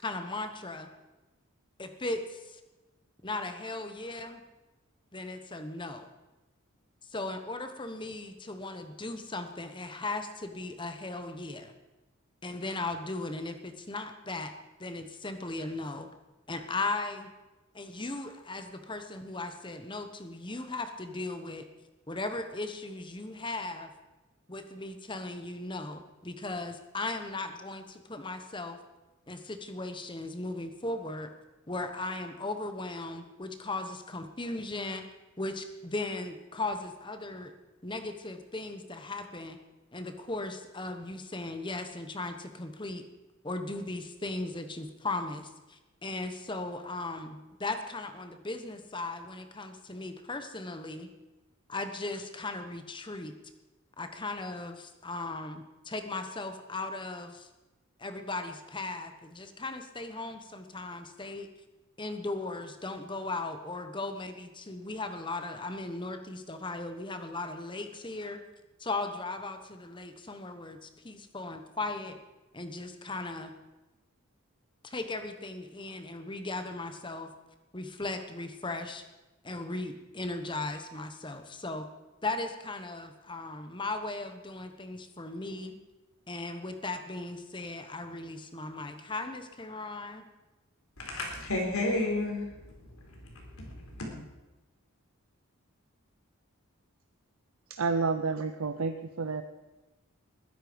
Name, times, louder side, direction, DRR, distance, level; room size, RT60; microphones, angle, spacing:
voice 1, 0.0-0.9 1.8-2.6 3.2-4.4 5.1-6.1 7.1-11.7 12.4-14.5 14.8-16.1 16.5-17.3 17.7-21.7 22.1-23.9 24.5-28.8 29.3-31.3 31.7-35.0 35.4-37.5 37.8-39.6 39.9-43.0 43.4-51.1 51.7-53.3 54.0-57.5 58.0-61.5 62.0-68.4 68.8-72.2 72.5-73.5 74.8-77.3 77.7-79.0 79.4-81.9 82.2-85.8 86.3-90.2, left 2 dB, 20° left, 8 dB, 1.2 m, -37 dB
voice 2, 91.0-94.1, left 2 dB, 75° left, 1 dB, 4.2 m, -33 dB
voice 3, 97.7-99.4, right 4 dB, 75° right, 7 dB, 0.7 m, -30 dB
20.5 x 10.5 x 5.2 m, 1.1 s
head